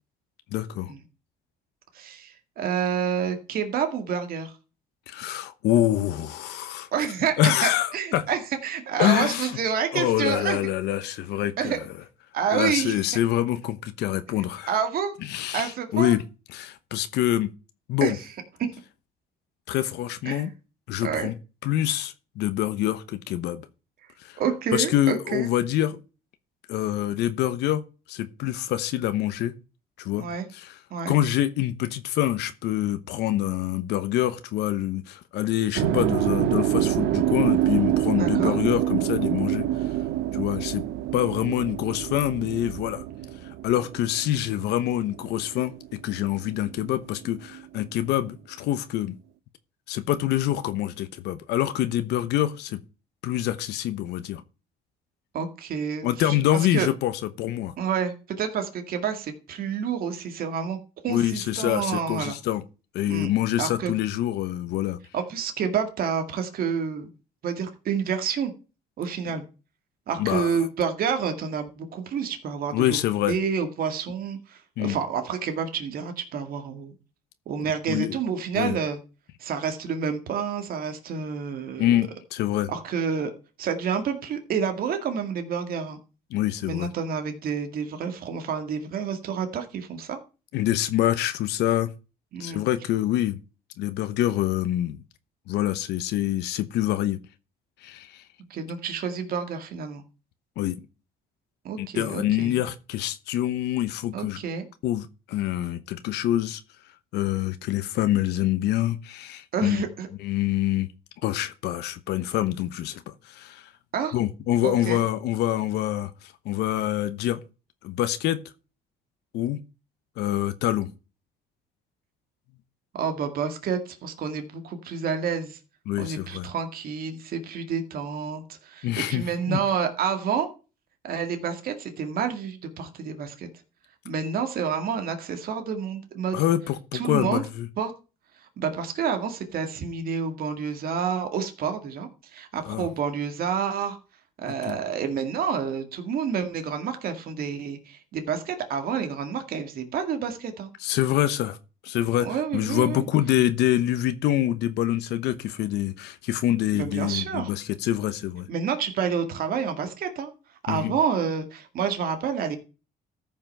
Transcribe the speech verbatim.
D'accord. Heu, kebab ou burger? Ouh! Alors moi, je pose des vraies Oh questions. là là là là, c'est vrai que Ah là, oui! c'est c'est vraiment compliqué à répondre. Ah bon? À ce point? Oui, parce que, bon, très franchement, je prends Ouais. plus de burgers que de kebab. OK, Parce que on OK. va dire, heu, les burgers, c'est plus facile à manger, tu vois? Ouais, Quand ouais. j'ai une petite faim, je peux prendre un burger, tu vois? Le aller, je sais pas, dans un dans le fast-food du coin et puis me prendre deux D'accord. burgers comme ça, les manger. Tu vois? C'est pas vraiment une grosse faim, mais voilà. Alors que si j'ai vraiment une grosse faim et que j'ai envie d'un kebab, parce que un kebab, je trouve que c'est pas tous les jours qu'on mange des kebabs. Alors que des burgers, c'est plus accessible, on va dire. OK. En termes Parce d'envie, je que pense, pour moi. ouais, peut-être parce que kebab, c'est plus lourd aussi, c'est vraiment Oui, c'est ça, c'est consistant, voilà. consistant. Et Mmh. manger Alors ça tous que les jours, heu, voilà. en plus, kebab, tu as presque, on va dire, une version, au final. Alors que Bah, burger, heu, tu en as beaucoup plus. Tu peux avoir de oui, l'eau c'est vrai. poulet, au poisson. Mmh. Enfin, après kebab, tu me diras, tu peux avoir au au merguez et tout, Oui, mais au final, oui. heu, ça reste le même pain, ça reste, heu Mmh, c'est vrai. alors que ça devient un peu plus élaboré quand même les burgers, hein. Oui, c'est vrai. Maintenant, tu en as avec des des vrais from enfin des vrais restaurateurs qui font ça. Des smash, tout ça. C'est Mmh. vrai que oui, les burgers, hem, voilà, c'est c'est c'est plus varié. OK, donc tu choisis burger finalement? Oui. OK, OK, Dernière question, il faut que je OK. trouve, heu, quelque chose, heu, que les femmes, elles aiment bien. Mmh, oh, je sais pas, je suis pas une femme, donc je sais pas. Ah! Bon, on va on OK. va on va on va on va dire basket ou, heu, talons. Oh bah, basket, parce qu'on est beaucoup plus à l'aise. Oui, On est c'est plus vrai. tranquille, c'est plus détente et puis maintenant, heu, avant, heu, les baskets, c'était mal vu de porter des baskets. Maintenant, c'est vraiment un accessoire de monde Ah mode. ouais, pour Tout le pourquoi mal monde vu? porte bah, parce qu'avant, c'était assimilé aux banlieusards, au sport déjà, après aux Ah, banlieusards, heu OK. et maintenant, heu, tout le monde, même les grandes marques, elles font des des baskets. Avant, les grandes marques, elles faisaient pas de baskets, hein. C'est vrai ça, c'est vrai. Ouais, Mais oui, je vois oui, beaucoup oui. des des Louis Vuitton ou des Balenciaga qui fait des qui font des Mais bien des des sûr. baskets. C'est vrai, c'est vrai. Maintenant, tu peux aller au travail en basket, hein. Mmh mh. Avant, heu, moi, je me rappelle à l'é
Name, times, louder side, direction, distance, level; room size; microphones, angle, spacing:
voice 1, 0.5-0.9 5.1-6.9 7.4-8.2 9.0-9.5 9.9-11.8 12.5-14.7 15.2-16.2 16.5-17.5 17.9-18.2 19.7-20.5 20.9-21.3 21.6-23.7 24.2-24.4 24.7-26.0 26.7-27.8 28.1-29.5 30.0-30.3 30.5-30.7 31.1-40.0 40.3-40.8 41.1-43.0 43.4-49.2 49.9-52.8 53.2-54.4 56.0-57.1 57.4-57.7 61.1-62.6 62.9-65.0 70.2-70.5 72.7-73.4 74.8-75.0 77.9-78.2 78.5-78.8 81.8-82.7 86.3-86.9 90.5-91.9 92.4-93.4 93.8-95.0 95.5-97.2 97.8-98.2 100.6-100.8 101.8-104.4 104.8-106.6 107.1-109.8 110.2-110.9 111.2-113.7 114.1-117.4 117.8-118.4 119.3-119.6 120.2-120.9 125.9-126.5 128.8-129.6 136.3-137.7 142.6-142.9 144.7-144.8 150.8-151.6 151.8-158.5 160.7-161.0, left 13 dB, 80° left, 1.0 m, -26 dB
voice 2, 1.9-4.5 6.9-10.7 11.6-11.8 12.3-13.0 14.7-15.2 15.5-16.1 18.0-18.2 20.3-20.5 21.0-21.3 24.4-25.5 30.2-30.5 30.9-31.1 38.1-38.6 55.3-56.9 57.8-60.8 61.0-62.4 63.0-63.3 63.6-63.9 65.1-67.1 67.4-68.5 69.0-69.4 70.1-73.0 73.3-76.9 77.5-79.0 79.4-82.0 82.7-83.3 83.6-86.0 86.6-90.2 92.3-92.6 98.5-100.0 101.6-102.6 104.1-104.7 109.5-110.1 113.9-114.2 114.6-115.0 122.9-125.6 126.0-130.5 131.0-133.5 134.0-136.4 136.9-137.4 137.8-137.9 138.4-144.0 144.4-150.7 152.2-153.1 156.7-157.5 158.5-160.3 160.6-162.6, right 7 dB, 60° right, 2.1 m, -29 dB
sound 1, 35.8-45.9 46.1-47.8, right 13 dB, 85° right, 0.8 m, -26 dB
14.0 x 5.8 x 5.6 m
cardioid pair, 110°, 17 cm